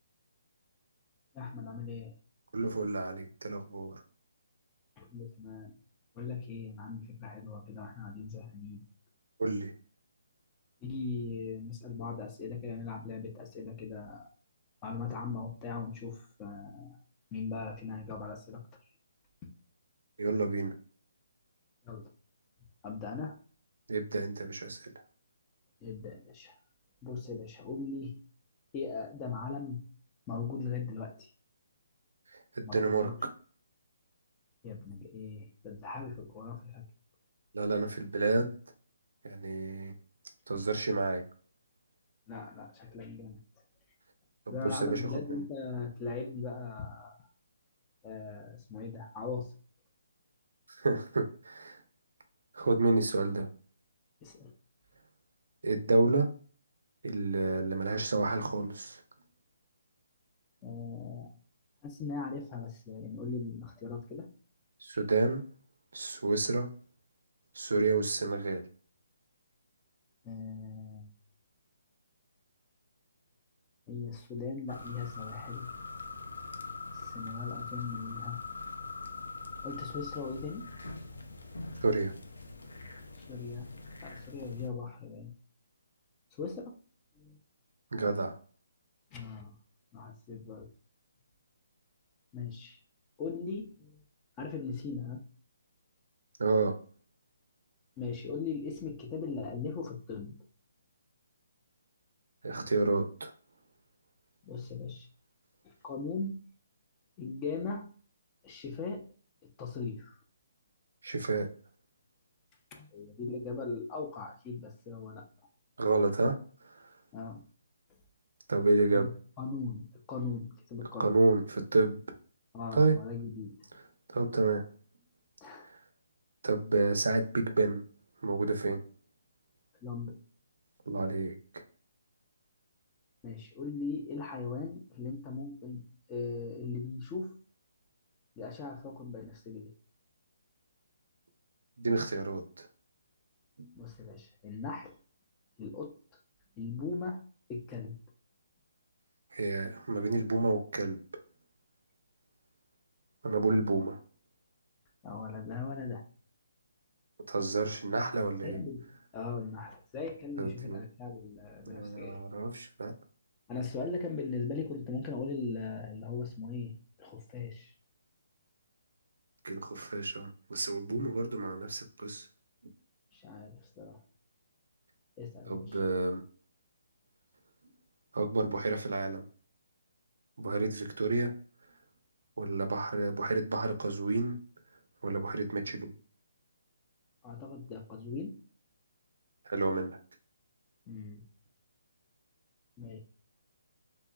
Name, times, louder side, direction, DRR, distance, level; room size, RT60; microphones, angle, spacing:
voice 1, 1.3-2.2 5.0-5.7 6.1-8.8 10.8-14.3 14.8-17.0 17.3-18.6 19.4-19.5 21.8-22.1 22.8-23.4 25.8-26.5 27.0-28.2 28.7-29.8 30.3-31.3 32.7-33.1 34.6-36.8 40.5-40.6 42.3-43.4 44.5-47.2 48.0-49.5 54.2-54.5 60.6-61.3 61.8-64.3 70.2-71.1 73.9-75.7 76.9-78.4 79.6-80.7 83.2-83.8 84.0-85.3 86.3-86.8 87.2-87.4 89.1-89.6 89.9-90.7 92.3-92.8 93.2-94.0 94.4-95.2 98.0-100.3 104.4-105.1 105.6-106.4 107.2-107.9 108.4-109.1 109.4-110.2 112.7-115.2 117.1-117.4 118.9-119.1 119.4-121.2 122.5-123.7 125.4-125.7 129.8-130.2 133.2-135.8 136.1-137.4 138.4-139.7 143.7-145.0 145.6-146.0 146.6-147.2 147.5-148.0 155.0-156.0 158.4-158.9 159.1-162.2 163.5-166.7 167.0-167.7 170.9-171.2 173.1-174.0 175.2-175.8 187.2-188.4 190.9-191.2 192.8-193.0, left 4 dB, 20° left, 3 dB, 0.4 m, -39 dB
voice 2, 2.5-4.0 9.4-9.7 20.2-20.7 23.9-24.9 32.3-33.1 37.5-38.6 39.2-39.9 40.5-41.2 44.5-45.4 50.7-51.8 52.5-53.5 55.6-56.3 57.0-59.0 64.8-65.4 65.9-66.7 67.5-68.6 81.8-82.2 87.9-88.4 96.4-96.7 102.4-103.3 111.0-111.5 115.8-117.0 118.5-119.1 121.0-122.0 122.7-123.0 123.7-123.8 124.1-124.6 125.6-125.8 126.4-127.8 128.2-128.8 130.9-131.6 141.8-142.7 143.6-143.7 149.3-151.0 153.2-154.0 157.3-158.6 160.4-160.8 161.7-162.9 169.4-172.3 175.5-176.2 178.1-179.2 180.4-181.4 182.4-184.4 185.0-185.9 189.4-190.0, right 3 dB, 75° right, 7 dB, 0.5 m, -30 dB
sound 1, 74.7-84.7, left 3 dB, 85° left, 0.5 m, -43 dB
2.7 x 2.3 x 2.2 m, 0.41 s
hypercardioid pair, 155°, 0 cm